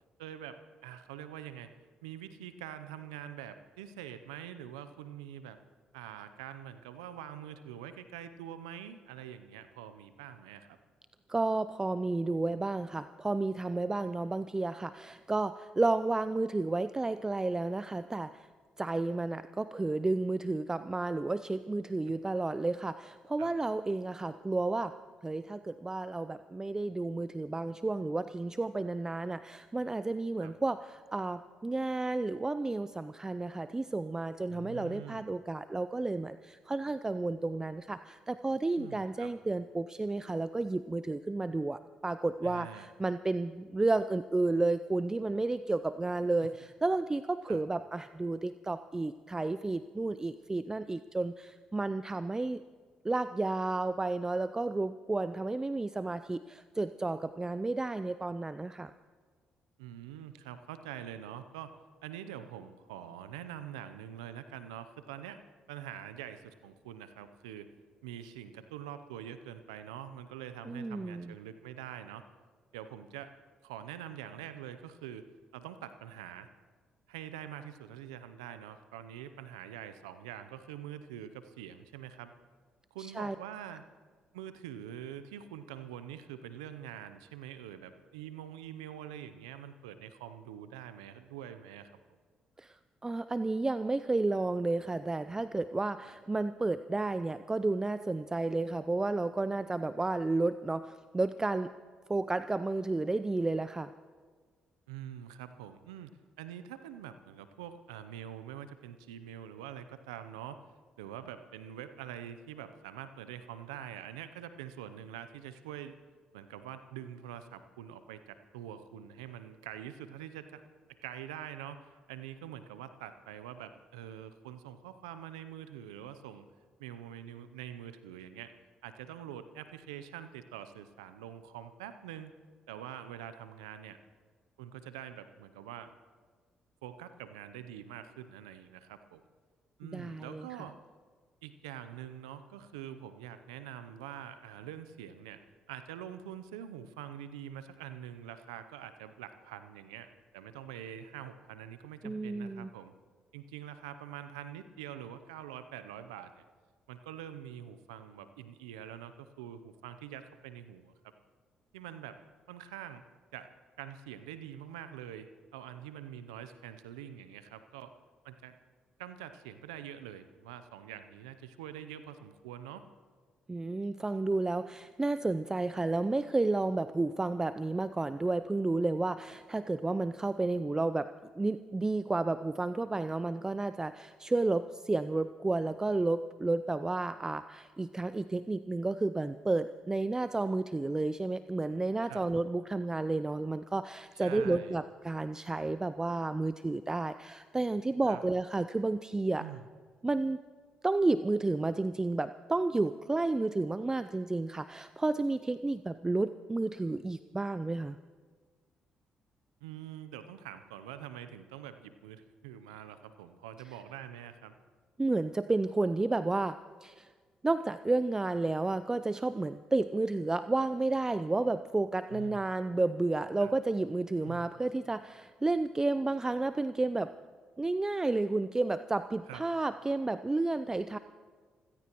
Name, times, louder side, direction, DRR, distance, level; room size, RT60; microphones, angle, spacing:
voice 1, 0.2-0.6 0.8-1.7 2.0-5.6 5.9-10.8 22.1-22.2 23.4-23.5 30.4-30.5 34.5-35.3 38.8-39.3 42.4-42.9 47.5-47.6 59.8-61.7 62.0-65.4 65.7-67.7 68.0-72.2 72.7-73.3 73.6-75.2 75.5-76.5 77.1-82.3 82.9-83.9 84.3-91.9 104.9-106.1 106.4-110.6 111.0-116.0 116.3-120.6 121.0-126.5 126.8-128.5 128.8-132.3 132.7-134.0 134.6-135.9 136.8-139.2 139.8-140.8 141.4-145.4 145.7-152.9 153.3-156.4 156.9-160.9 161.7-162.2 162.5-163.0 163.3-163.5 163.8-167.9 168.2-168.6 169.0-172.8 192.0-192.2 194.2-194.8 198.1-198.2 199.4-199.6 209.6-214.6 222.1-222.5 223.4-223.5 224.2-224.5 229.3-229.4, right 10 dB, 90° right, 12 dB, 0.6 m, -45 dB
voice 2, 11.3-18.5 18.8-24.9 25.2-52.6 53.0-58.9 70.7-71.3 83.0-83.4 92.6-92.7 93.0-101.7 102.1-103.9 139.8-140.5 152.0-152.7 173.5-181.1 181.4-199.4 200.0-200.5 200.8-208.0 215.0-217.1 217.4-227.1 227.6-231.0, right 2 dB, 20° right, 12 dB, 0.5 m, -31 dB
27.5 x 16.0 x 3.0 m, 1.5 s
hypercardioid pair, 50°, 3 cm